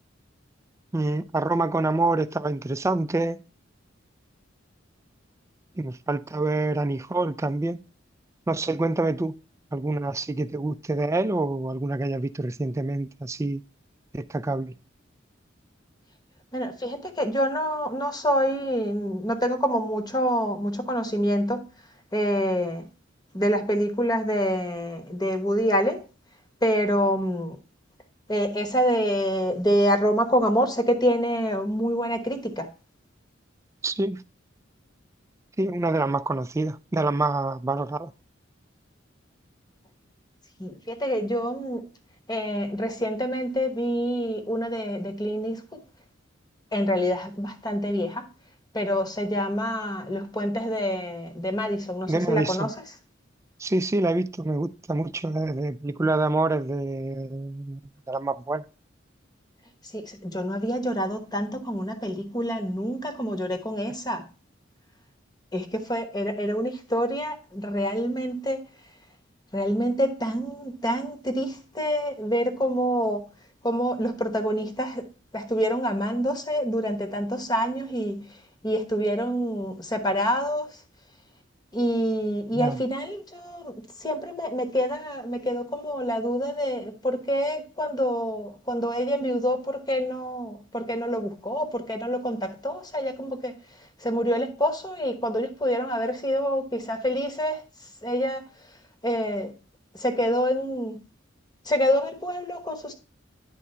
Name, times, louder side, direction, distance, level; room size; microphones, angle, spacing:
voice 1, 0.9-3.4 5.8-7.8 8.5-9.3 9.7-13.6 14.1-14.7 33.8-34.2 35.6-38.1 52.1-52.7 53.6-57.8 58.1-58.6 82.5-82.8, right 2 dB, 15° right, 0.3 m, -26 dB
voice 2, 16.5-21.6 22.1-22.9 23.3-26.0 26.6-27.6 28.3-32.7 40.6-41.8 42.3-45.6 46.7-48.3 48.7-52.7 59.9-64.2 65.5-68.6 69.5-73.2 73.6-75.0 75.3-78.2 78.6-80.7 81.7-83.7 84.0-93.5 94.0-97.6 98.0-98.4 99.0-99.5 99.9-101.0 101.7-102.9, equal, 20° left, 1.1 m, -26 dB
9.3 x 3.7 x 5.5 m
head